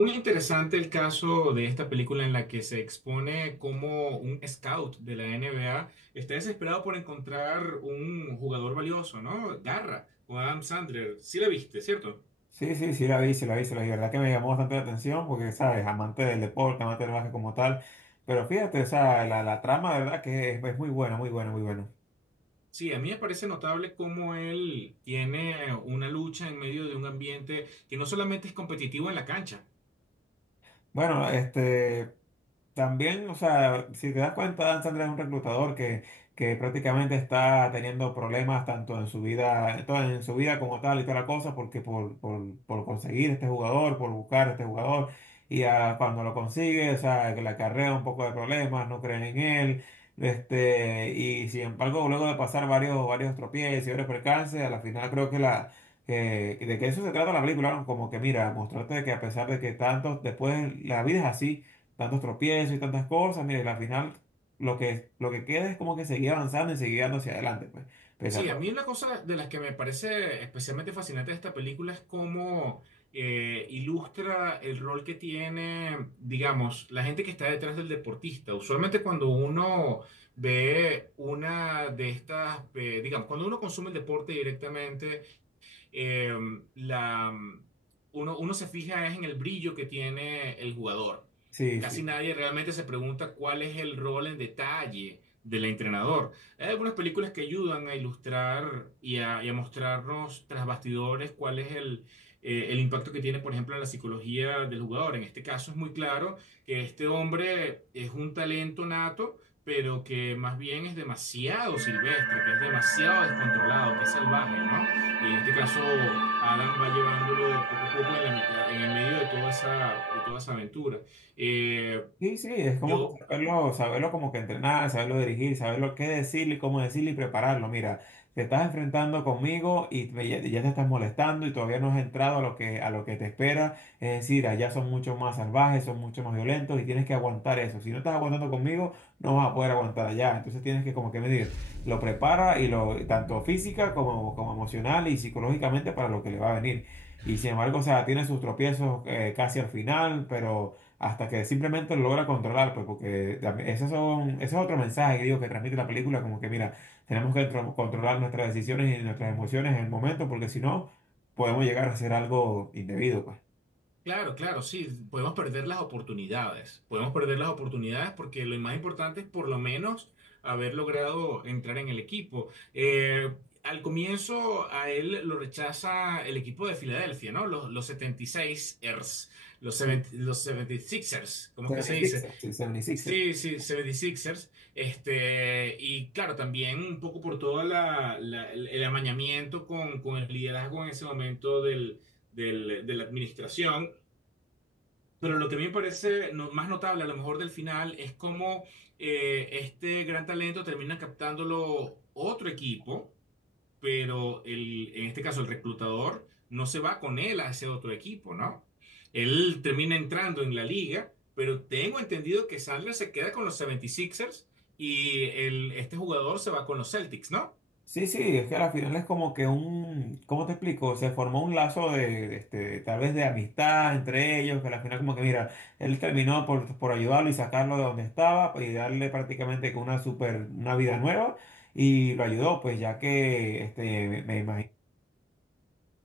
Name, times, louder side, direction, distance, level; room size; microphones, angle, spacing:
voice 1, 0.0-12.2 22.7-29.6 68.3-72.8 73.1-85.3 85.6-87.6 88.1-91.2 91.8-95.2 95.4-109.4 109.7-122.1 122.8-123.4 164.1-170.0 170.4-182.2 183.0-192.0 192.3-193.9 195.2-203.1 203.8-211.1 211.4-214.4 214.8-217.5, right 1 dB, 40° right, 1.3 m, -32 dB
voice 2, 12.6-21.9 30.9-32.1 32.8-64.2 64.6-68.6 91.5-91.9 122.2-160.9 161.4-163.4 179.9-180.0 181.7-182.1 182.4-183.1 195.3-195.4 217.9-234.6, left 1 dB, 10° left, 0.4 m, -28 dB
sound 1, 111.7-120.3, right 4 dB, 85° right, 1.0 m, -28 dB
sound 2, 139.4-140.0 141.4-147.5, left 1 dB, 60° right, 1.4 m, -41 dB
5.0 x 2.3 x 4.6 m
head